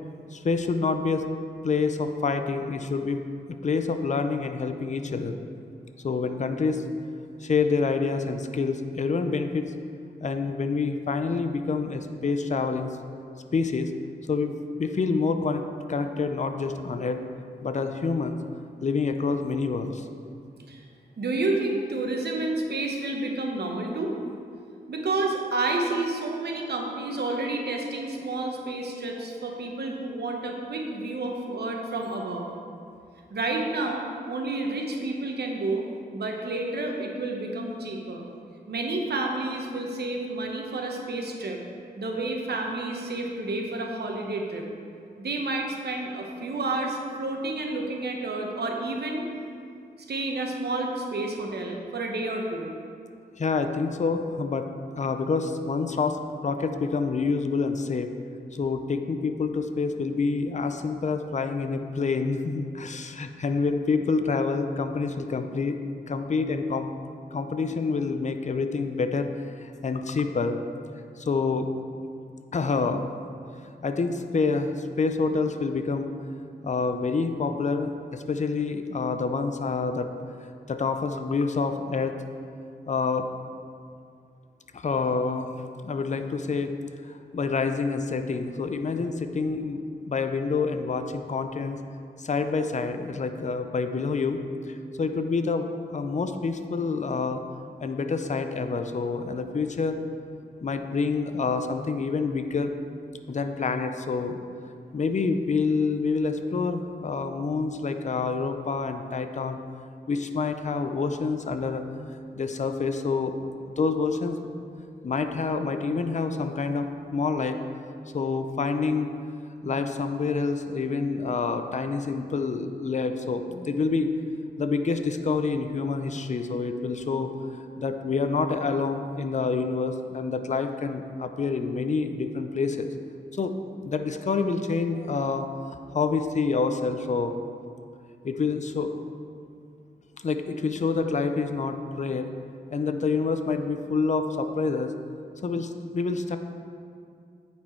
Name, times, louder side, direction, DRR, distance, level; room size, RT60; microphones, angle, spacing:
voice 1, 0.3-1.3 1.6-3.2 3.6-5.4 6.0-6.9 7.4-9.7 10.2-12.9 13.5-13.9 14.3-14.5 14.8-17.2 17.6-18.4 18.8-20.1 53.4-54.7 55.0-58.1 58.5-65.8 66.1-66.9 67.3-69.3 69.6-70.6 71.2-71.7 72.5-73.0 73.8-76.1 76.6-80.1 80.7-82.1 82.9-83.2 84.7-85.5 85.8-86.7 87.1-89.8 90.1-91.8 92.2-94.4 94.7-97.4 97.8-100.0 100.6-102.7 103.3-104.4 104.9-109.6 110.1-111.8 112.4-113.3 113.8-114.4 115.0-116.9 117.1-117.6 118.1-119.1 119.6-124.1 124.6-127.3 127.8-132.9 133.3-133.5 133.8-137.3 138.2-138.9 140.2-142.3 142.7-144.9 145.4-146.4, left 4 dB, 40° left, 8 dB, 0.5 m, -27 dB
voice 2, 21.2-24.1 24.9-32.5 33.3-35.8 36.1-38.3 38.7-41.6 42.0-44.7 45.2-49.2 50.1-52.7, right 2 dB, 70° right, 1 dB, 1.0 m, -30 dB
9.1 x 4.4 x 4.4 m, 2.4 s
wide cardioid pair, 75°, 18 cm